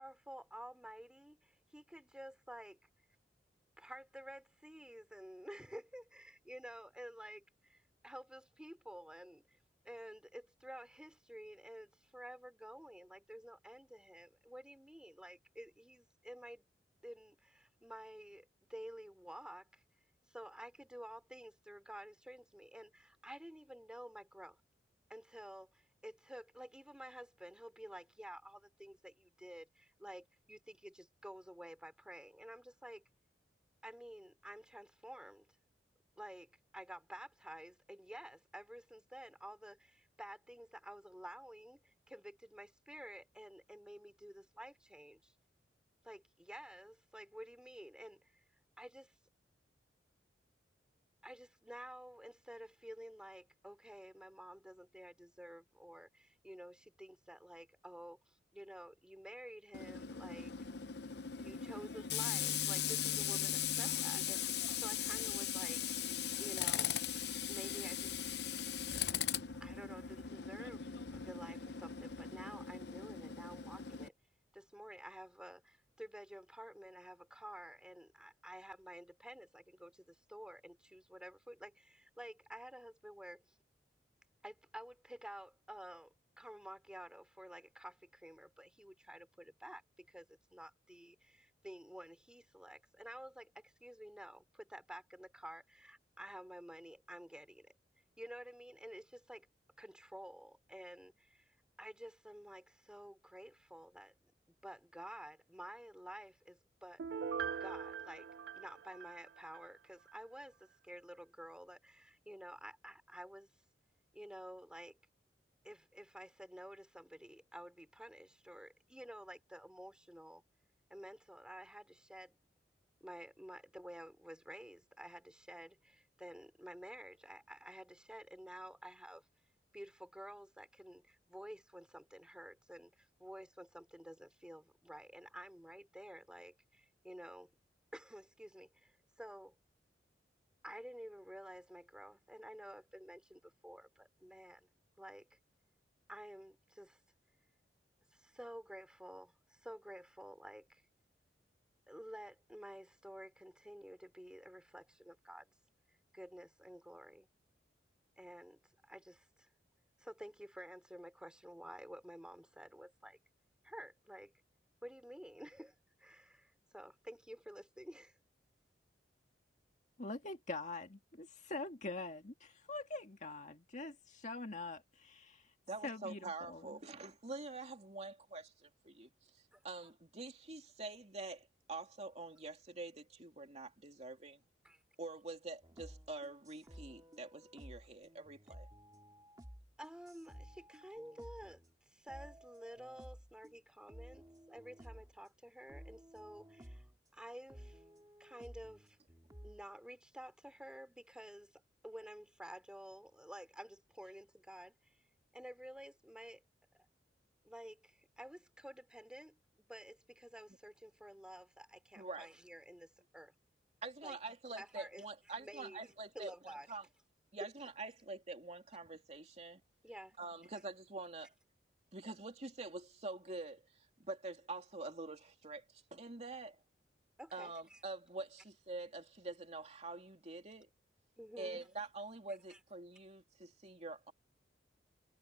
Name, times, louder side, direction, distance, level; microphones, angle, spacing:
voice 1, 0.0-2.8 3.8-9.6 9.8-16.6 17.0-19.8 20.3-24.6 25.1-33.0 33.8-35.5 36.2-45.3 46.0-48.4 48.8-49.1 51.2-60.5 61.4-65.8 66.4-66.9 67.5-68.2 69.6-74.1 74.5-83.6 84.4-97.7 98.2-99.5 99.8-104.1 104.6-107.0 107.6-108.3 108.5-113.5 114.1-115.0 115.6-120.4 120.9-122.4 123.0-129.3 129.7-137.5 137.9-139.5 140.6-144.7 145.0-145.4 146.1-147.0 148.1-150.8 151.9-155.5 155.9-157.3 158.2-159.5 160.0-163.2 163.6-164.3 164.8-168.2 179.5-179.6 184.6-184.8 189.8-191.6 191.9-196.9 197.1-197.8 198.2-199.0 199.4-204.9 205.3-206.4 207.4-213.3 214.0-214.2 214.5-216.8 219.8-220.2 227.2-227.8 231.2-231.7 232.5-232.6, equal, 5° right, 3.4 m, -52 dB
Tools, 59.7-74.1, left 9 dB, 65° left, 0.8 m, -39 dB
Piano, 107.0-109.7 110.1-110.2, right 7 dB, 65° right, 0.3 m, -42 dB
voice 2, 170.0-175.5 175.8-176.8, left 2 dB, 45° left, 1.9 m, -44 dB
voice 3, 175.7-179.3 179.6-184.4 185.0-188.7 212.0-212.3 213.8-216.8 217.3-219.6 220.2-221.3 221.9-226.6 227.3-230.7 231.4-234.1, right 3 dB, 40° right, 2.8 m, -46 dB
sound 1, 185.6-191.7 192.1-193.6 193.9-195.2 195.7-197.0 197.5-199.7, equal, 20° right, 1.9 m, -55 dB
head